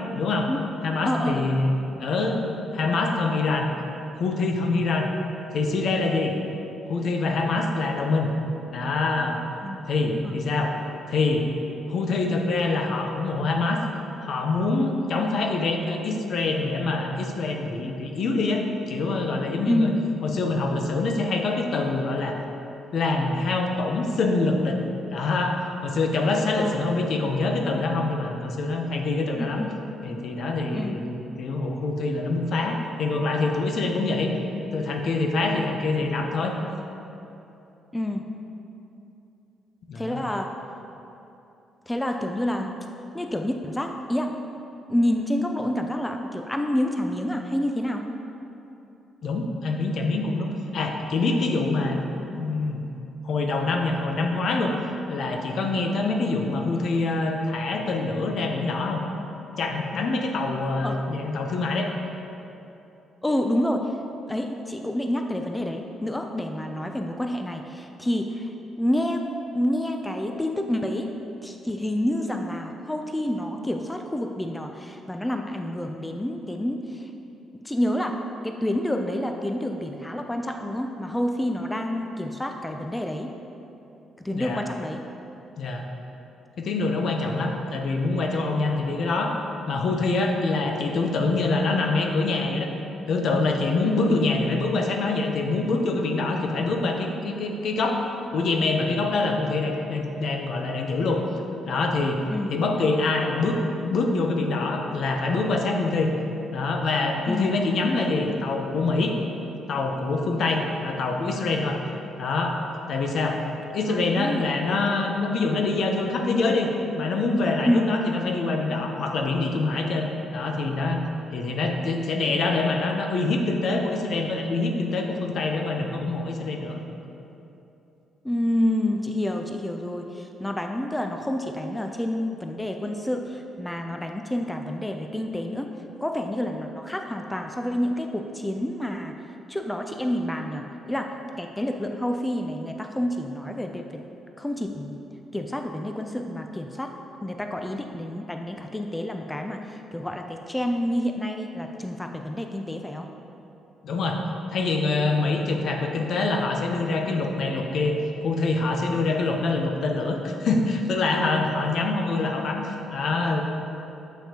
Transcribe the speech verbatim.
đúng không? Hamas ờ. thì ở Hamas thân Iran, Houthi thân Iran, thì Syria là gì? Houthi và Hamas là đồng minh. Đó. Thì thì sao? Thì Houthi thật ra là họ ủng hộ Hamas, họ muốn chống phá Iran, Israel để mà Israel bị, bị yếu đi á, kiểu gọi là giống như người hồi xưa mình học lịch sử nó sẽ hay có cái từ gọi là làm hao tổn sinh lực địch. Đó. Hồi xưa trong lớp sách lịch sử không biết chị còn nhớ cái từ đó không, nhưng mà hồi xưa nó hay ghi cái từ đó lắm. Thì, thì đó thì kiểu Houthi là nó muốn phá, thì ngược lại thì tụi Israel cũng vậy, từ thằng kia thì phá thì thằng kia thì đập thôi. Ừ. Thế là thế là kiểu như là như kiểu như cảm giác ý à, nhìn trên góc độ cảm giác là kiểu ăn miếng trả miếng à hay như thế nào? Đúng, ăn miếng trả miếng cũng đúng. À, chị biết cái vụ mà hồi đầu năm nha, hồi năm ngoái luôn, là chị có nghe tới mấy cái vụ mà Houthi thả tên lửa ra Biển Đỏ không? Chặn đánh mấy cái tàu ờ. tàu thương mại đấy. Ừ đúng rồi. Đấy, chị cũng định nhắc cái vấn đề đấy nữa để mà nói về mối quan hệ này. Thì nghe nghe cái tin tức đấy thì hình như rằng là Houthi nó kiểm soát khu vực Biển Đỏ và nó làm ảnh hưởng đến đến chị nhớ là cái tuyến đường đấy là tuyến đường biển khá là quan trọng đúng không? Mà Houthi nó đang kiểm soát cái vấn đề đấy, cái tuyến đường yeah. quan trọng đấy. Dạ. Yeah. Cái tuyến đường đó quan trọng lắm, tại vì muốn qua châu Âu nhanh thì đi cái đó. Mà Houthi á là chị tưởng tượng như là nó nằm ngay cửa nhà vậy đó. Tưởng tượng là chị muốn bước vô nhà thì phải bước qua sát nó vậy, thì muốn bước vô cái Biển Đỏ thì phải bước qua cái cái cái cái góc của Yemen, mà cái góc đó là Houthi đang, đang, đang gọi là đang giữ luôn. Đó thì ừ. thì bất kỳ ai bước bước vô cái Biển Đỏ là phải bước qua sát Houthi. Đó, và Houthi nó chỉ nhắm là gì? Tàu của Mỹ, tàu của phương Tây, là tàu của Israel thôi. Đó, tại vì sao? Israel đó là nó, nó ví dụ nó đi giao thương khắp thế giới đi, mà nó muốn về lại nước đó thì nó phải đi qua Biển Đỏ hoặc là biển Địa Trung Hải trên. Đó thì đó thì, thì nó sẽ đè đó để mà nó, nó uy hiếp kinh tế của Israel, với lại uy hiếp kinh tế của phương Tây để mà đừng có ủng hộ Israel nữa. Uhm, chị hiểu, chị hiểu rồi. Nó đánh, tức là nó không chỉ đánh ở trên vấn đề quân sự mà nó đánh trên cả vấn đề về kinh tế nữa. Có vẻ như là nó, nó khác hoàn toàn so với những cái cuộc chiến mà trước đó chị em mình bàn nhỉ. Ý là cái cái lực lượng Houthi này người ta không chỉ nói về, về, về không chỉ kiểm soát về vấn đề quân sự mà kiểm soát, người ta có ý định đến đánh đến cả kinh tế, là một cái mà kiểu gọi là cái trend như hiện nay đi, là trừng phạt về vấn đề kinh tế phải không? Đúng rồi, thay vì người Mỹ trừng phạt về kinh tế là họ sẽ đưa ra cái luật này luật kia, Houthi họ sẽ đưa ra cái luật đó là luật tên lửa. Tức là họ, họ nhắm vào người là họ bắn. Đó.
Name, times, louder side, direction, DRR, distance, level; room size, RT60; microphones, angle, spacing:
voice 1, 0.1-0.5 0.8-3.7 4.1-5.1 5.5-6.4 6.9-8.3 8.7-9.4 9.9-10.7 11.1-11.5 11.9-13.8 14.2-19.9 20.2-22.4 22.9-24.8 25.1-29.6 30.0-34.3 34.7-36.5 39.9-40.3 49.2-52.9 53.2-54.7 55.1-59.0 59.6-61.9 84.3-84.6 85.6-85.8 86.6-89.3 89.7-92.7 93.1-98.0 98.3-101.2 101.7-102.2 102.5-106.1 106.5-109.2 109.7-111.8 112.2-112.6 112.9-113.4 113.7-116.7 117.0-121.1 121.3-126.8 153.8-154.2 154.5-158.0 158.2-163.4, left 3 dB, 65° left, 3 dB, 0.6 m, -25 dB
voice 2, 1.0-1.5 9.6-10.4 19.7-19.9 26.6-26.8 29.4-29.7 30.7-30.9 37.9-38.2 40.0-40.5 41.9-42.8 43.1-44.3 44.9-48.0 60.8-61.0 63.2-64.0 64.3-69.2 69.5-71.1 71.4-77.1 77.6-78.2 78.4-83.3 84.2-85.0 93.8-94.0 102.3-102.5 107.3-107.5 113.9-114.5 117.6-117.9 128.2-135.7 136.0-139.1 139.5-141.1 141.4-144.0 144.4-144.9 145.3-146.9 147.2-153.1, left 1 dB, 10° left, 4 dB, 0.3 m, -28 dB
7.1 x 5.7 x 2.9 m, 2.9 s
cardioid pair, 90°, 0 cm